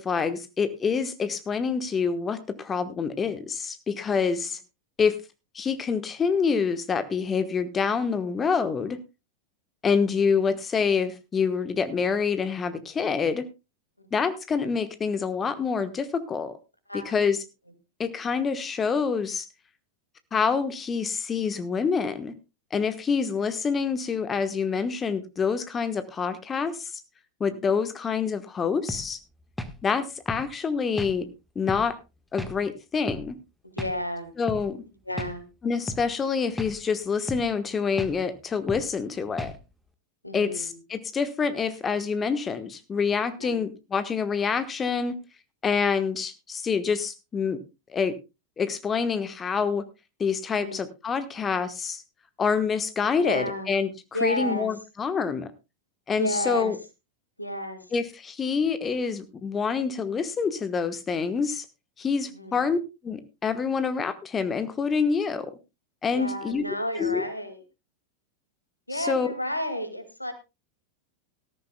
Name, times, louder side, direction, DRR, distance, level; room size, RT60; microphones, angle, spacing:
voice 1, 0.0-4.6 5.0-5.1 5.5-9.0 9.8-13.4 14.1-16.6 17.0-17.4 18.0-19.5 20.3-22.3 22.7-26.9 27.4-29.2 29.8-31.3 31.5-31.9 32.3-33.3 34.4-34.8 35.6-39.5 40.3-45.1 45.6-47.6 47.9-48.1 48.6-49.8 50.2-52.0 52.4-53.9 54.2-55.5 56.1-56.8 57.9-61.6 62.0-62.8 63.0-65.5 66.0-66.6 67.0-67.2 68.9-69.3, left 5 dB, 20° left, 12 dB, 1.1 m, -26 dB
sound 1, 28.9-29.1 29.6-29.8 30.3-30.5 31.0-31.2 31.7-31.9 32.4-32.5 33.1-33.3 33.8-34.0 34.5-34.6 35.2-35.3 35.9-36.1 36.6-36.8 37.3-37.5 38.0-38.2 38.7-38.9 39.4-39.6, left 1 dB, 5° left, 1.4 m, -34 dB
voice 2, 33.6-34.3 35.1-35.4 40.2-40.8 43.4-43.6 50.5-50.8 53.2-53.7 54.1-54.7 56.2-56.7 57.4-57.9 62.3-62.6 66.1-67.6 68.9-70.3, equal, 85° left, 9 dB, 2.2 m, -31 dB
18.5 x 13.5 x 2.2 m, 0.27 s
figure-of-eight pair, 90°, 0 cm